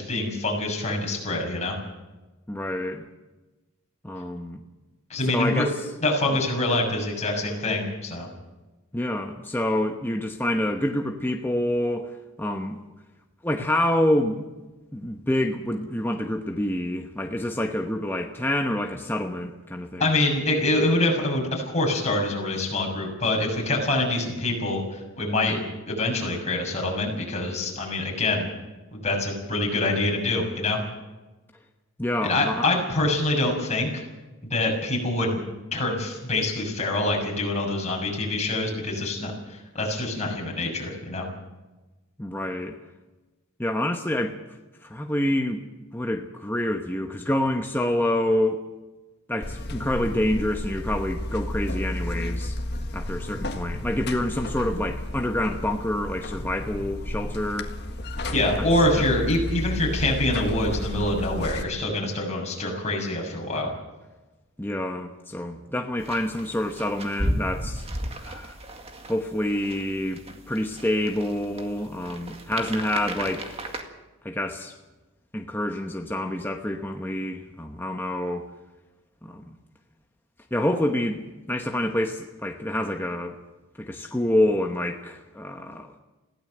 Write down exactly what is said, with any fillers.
being fungus trying to spread, you know? Right. Um, Because, I mean, so I guess, that fungus in real life does the exact same thing, so. Yeah, so you just find a good group of people. Um, like, how big would you want the group to be? Like, is this like a group of like ten or like a settlement kind of thing? I mean, it, it, would, have, it would of course start as a really small group, but if we kept finding decent people, we might eventually create a settlement because, I mean, again, that's a really good idea to do, you know? Yeah. And I, I personally don't think that people would turn basically feral like they do in all those zombie T V shows because it's not, that's just not human nature, you know? Right. Yeah, honestly, I probably would agree with you because going solo, that's incredibly dangerous and you'd probably go crazy anyways after a certain point. Like if you're in some sort of like underground bunker, like survival shelter. Yeah, or if you're, even if you're camping in the woods in the middle of nowhere, you're still gonna start going stir crazy after a while. Yeah, so definitely find some sort of settlement that's hopefully pretty stable, um, hasn't had like, I guess, incursions of zombies that frequently. Um, I don't know. Um, yeah, hopefully it'd be nice to find a place like that has like a like a school and like uh,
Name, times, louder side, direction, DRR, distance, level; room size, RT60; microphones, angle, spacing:
voice 1, 0.0-1.8 5.1-5.6 6.0-8.3 20.0-28.5 28.9-30.8 32.2-34.0 34.4-41.3 58.3-63.7, left 2 dB, 30° left, -1 dB, 6.6 m, -25 dB
voice 2, 2.5-3.0 4.0-4.6 5.2-5.8 8.9-12.8 13.4-14.5 14.9-20.1 32.0-32.7 42.2-42.8 43.6-44.4 44.8-45.6 45.9-48.6 49.3-52.6 52.9-57.7 58.3-58.7 59.0-59.1 64.6-67.9 68.2-68.5 69.1-73.6 74.2-74.7 75.3-78.4 79.2-79.6 80.5-83.4 83.8-85.9, left 1 dB, 10° left, 3 dB, 1.0 m, -27 dB
Buzz, 49.4-61.6, left 1 dB, 50° left, 1.7 m, -32 dB
sound 1, 66.0-73.8, right 1 dB, 25° right, 2.0 m, -34 dB
21.5 x 16.5 x 7.9 m, 1.1 s
head